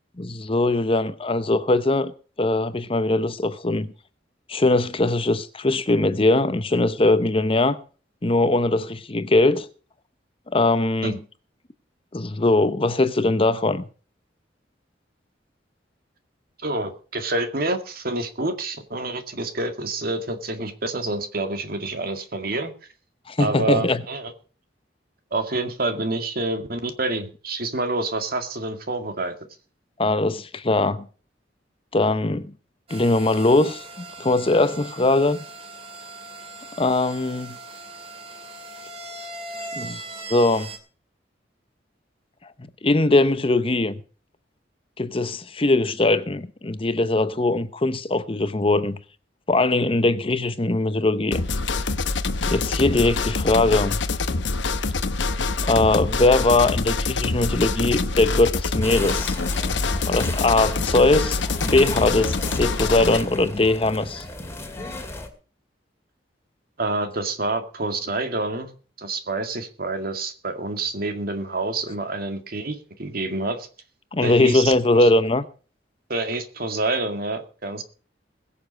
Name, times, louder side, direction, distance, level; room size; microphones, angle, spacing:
voice 1, 0.2-2.1 2.4-3.9 4.5-7.8 8.2-9.7 10.5-11.2 12.1-13.9 23.3-24.0 30.0-31.0 31.9-32.5 32.9-35.4 36.8-37.6 39.8-40.0 40.3-40.7 42.8-44.0 45.0-49.0 49.5-51.4 52.5-54.0 55.7-59.4 60.1-64.2 74.1-75.4, left 2 dB, 30° left, 0.8 m, -21 dB
voice 2, 16.6-22.7 23.4-24.3 25.3-29.4 66.8-68.7 69.0-73.7 74.2-75.1 76.1-77.8, right 2 dB, 55° right, 2.0 m, -27 dB
sound 1, 32.9-40.8, right 2 dB, 35° right, 2.6 m, -39 dB
sound 2, 51.3-63.2, left 3 dB, 80° left, 1.0 m, -25 dB
sound 3, 58.8-65.3, left 2 dB, 15° left, 2.2 m, -35 dB
21.0 x 7.2 x 5.2 m
head